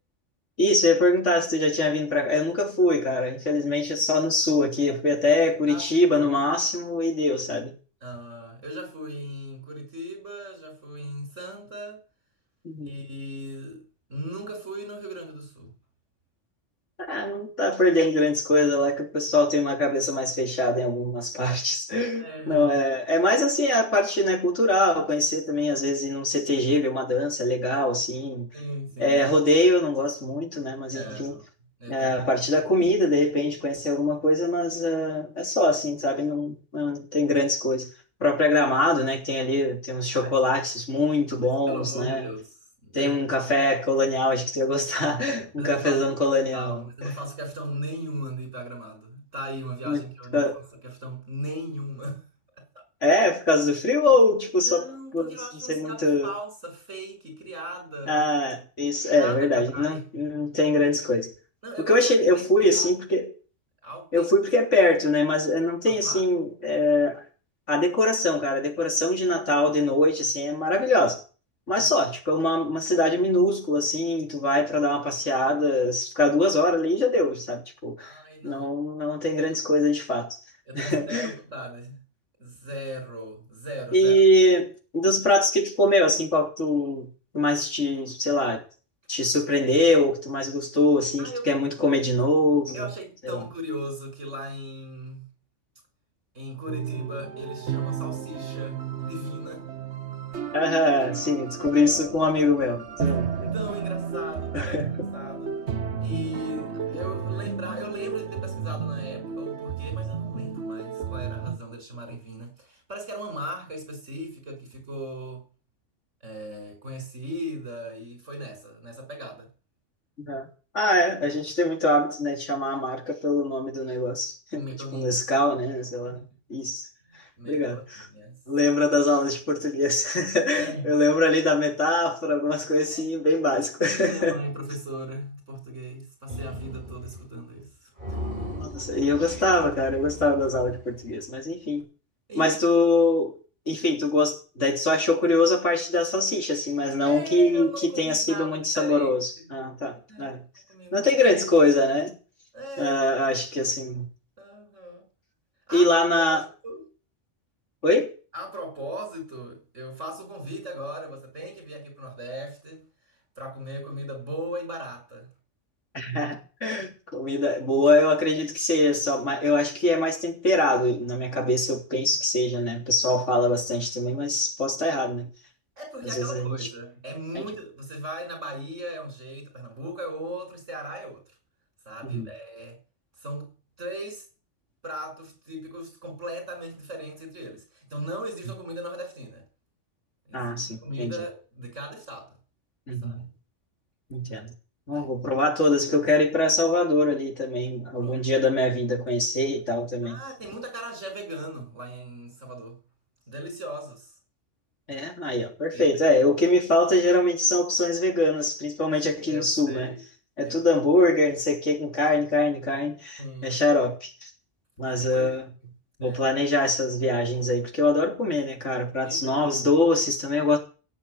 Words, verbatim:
Isso, eu ia perguntar se tu já tinha vindo pra cá. Eu nunca fui, cara. Infelizmente é só no sul aqui. Eu fui até Ah, Curitiba no máximo e deu, sabe? ah, eu já fui em Curitiba, já fui em Santa Uhum. e nunca fui no Rio Grande do Sul. Ah, não tá perdendo grandes coisas lá que o pessoal tem uma cabeça mais fechada em algumas partes. Não, É, é, é mais assim a parte, né, cultural, conhecer também, às vezes, ir num C T G, ver uma dança, é legal, assim. sim, É, sim. rodeio eu não gosto muito, né, mas É, enfim, eu é, a também. parte da comida, de repente, conhecer alguma coisa, mas é, é só assim, sabe? Não, não tem grandes coisas. O próprio Gramado, né, que tem ali, tem uns Ai, chocolates muito mas pelo bons, amor de né? Deus. Tem um café colonial, acho que tu ia gostar, um Eu não faço, cafezão não, colonial. mas eu não faço questão nenhuma de ir para Gramado. Tá aí uma viagem que eu não faço questão nenhuma. É, por causa do frio ou, tipo, só Não, por porque eu não acho uma ser muito. cidade falsa, fake, criada, Ah, isso é nada me verdade. Não, atrai. não tem grandes coisas. Não, O eu que eu gosto achei, eu realmente fui de assim, algo, porque algo eu fui porque é que perto, né? Mas eh, não tem claro. assim. eh, a decoração, cara, a decoração de Natal de noite, assim, é maravilhosa. Mas só, tipo, é uma, uma cidade minúscula, assim, tu vai para dar uma passeada, se ficar duas horas ali já deu, sabe? Tipo, Ai, não. não, não tem grandes coisas de fato. Eu tenho zero vontade. Zero, zero, zero. E dos pratos que tu comeu, assim, qual que tu mais te, sei lá, te surpreendeu, ou que tu mais gostou, assim, que Ah, tu quer eu, muito comer de eu novo, achei sei tão lá. curioso que lá em, em Curitiba eles chamam salsicha divina. Ah, sim, eu descobri isso com um amigo meu. Sim. Tão engraçado, tão engraçado. E eu lembrar, eu lembro de ter pesquisado na época o porquê, mas eu não lembro mais qual era a razão deles chamarem Vina. Parece que era uma marca específica que ficou é, conhecida e foi nessa, nessa pegada. Ah, Ah, é, a gente tem muito hábito, né, de chamar a marca pelo nome do negócio. Tipo Metoninhas. Nescau, né, sei lá. Isso, obrigado. Metoninhas. Lembra das aulas de português. Eu É. lembro ali da metáfora, algumas coisas assim, bem básicas. Minha mãe, professora de português, passei a vida toda escutando isso. Nossa, e eu gostava, cara, eu gostava das aulas de português, mas enfim. Mas E tu, enfim, tu gosta, daí tu só achou curioso a parte da salsicha, assim, mas não é, eu que, não que tenha comi sido nada muito saboroso. diferente. Ah, tá. É, É. não comi Não tem nada. grandes coisas, né? É, Ah, acho que assim. aham. E A lá na. propósito, Oi? a propósito, eu faço o convite agora. Você tem que vir aqui pro Nordeste para comer comida boa e barata. Comida boa, eu acredito que seja só, mas eu acho que é mais temperado. Na minha cabeça eu penso que seja, né? O pessoal fala bastante também, mas posso estar errado, né? É porque é Às vezes aquela a gente. coisa. É a gente- muito. Você vai na Bahia é um jeito, Pernambuco é outro, Ceará é outro. Sabe? Uhum. É, são três pratos típicos completamente diferentes entre eles. Então não existe uma comida nordestina. Ah, Existe sim, entendi. comida de cada estado. Sabe? Uhum. Entendo. Bom, vou provar todas, porque eu quero ir para Salvador ali também, algum Pronto. dia da minha vida conhecer e tal também. Ah, tem muito acarajé vegano lá em Salvador. Deliciosos. É, aí, ó, perfeito. É, o que me falta geralmente são opções veganas, principalmente aqui no Eu sul, né? sei. É Eu tudo hambúrguer, não sei o que, com carne, carne, carne, é sim. xarope. Mas Pois ah, vou é. planejar essas viagens aí, porque eu adoro comer, né, cara? Pratos novos, E doces também, eu gosto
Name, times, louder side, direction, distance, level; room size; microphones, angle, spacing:
voice 1, 0.6-7.7 12.6-12.9 17.0-28.5 29.0-31.3 31.9-37.9 38.2-42.3 42.9-46.9 49.9-50.0 50.3-50.6 53.0-54.8 55.1-56.3 58.1-61.3 61.8-63.3 64.1-67.2 67.7-71.2 71.7-78.1 78.4-80.4 80.7-81.3 83.9-88.6 89.1-92.9 93.2-93.5 100.5-103.6 104.5-104.9 120.2-120.5 120.7-124.6 124.9-126.2 126.5-126.9 127.5-128.1 128.5-134.4 138.6-141.8 142.4-143.4 143.7-150.4 150.9-152.2 152.8-154.1 155.7-156.4 157.8-158.1 165.9-175.3 176.0-176.7 177.3-177.4 182.0-182.3 190.3-191.2 192.9-193.3 194.1-194.5 194.9-200.2 204.9-210.0 210.4-214.3 214.8-215.5 216.0-220.6, left 2 dB, 80° left, 3.9 m, -23 dB
voice 2, 5.4-6.3 8.0-12.0 12.9-13.8 14.1-15.7 22.2-22.8 28.5-29.2 30.9-31.5 31.8-32.1 40.1-40.3 41.3-42.5 42.8-43.2 45.6-46.1 46.5-52.3 52.6-52.8 54.7-58.3 59.1-60.1 61.6-62.0 62.3-62.9 63.8-64.3 65.8-66.2 71.7-71.9 78.0-78.7 80.7-82.0 82.4-84.1 91.2-91.4 91.8-91.9 92.7-95.3 96.3-99.7 103.1-103.2 103.5-105.6 106.0-115.4 116.2-119.5 124.6-125.2 126.0-126.2 127.1-128.4 130.6-130.9 132.9-133.2 134.0-137.9 138.4-138.5 142.3-142.6 147.0-149.1 149.4-149.6 150.1-150.4 150.7-151.1 152.5-153.3 154.4-155.1 155.7-156.9 158.3-162.8 163.4-165.3 175.8-181.2 181.9-182.8 183.2-184.2 184.8-189.5 190.3-192.4 193.0-193.2 194.9-195.1 198.0-198.3 200.0-202.8 203.3-204.1 205.7-206.0 209.3-210.0 210.4-210.7 213.2-213.6 215.1-215.3 216.0-216.2 219.0-219.4, right 1 dB, 90° right, 6.3 m, -37 dB
sound 1, 96.7-111.6, right 7 dB, 65° right, 1.3 m, -32 dB
sound 2, 136.3-137.3 137.6-137.7 138.0-141.4, equal, 40° right, 4.6 m, -37 dB
16.5 x 7.7 x 8.2 m
omnidirectional pair, 1.2 m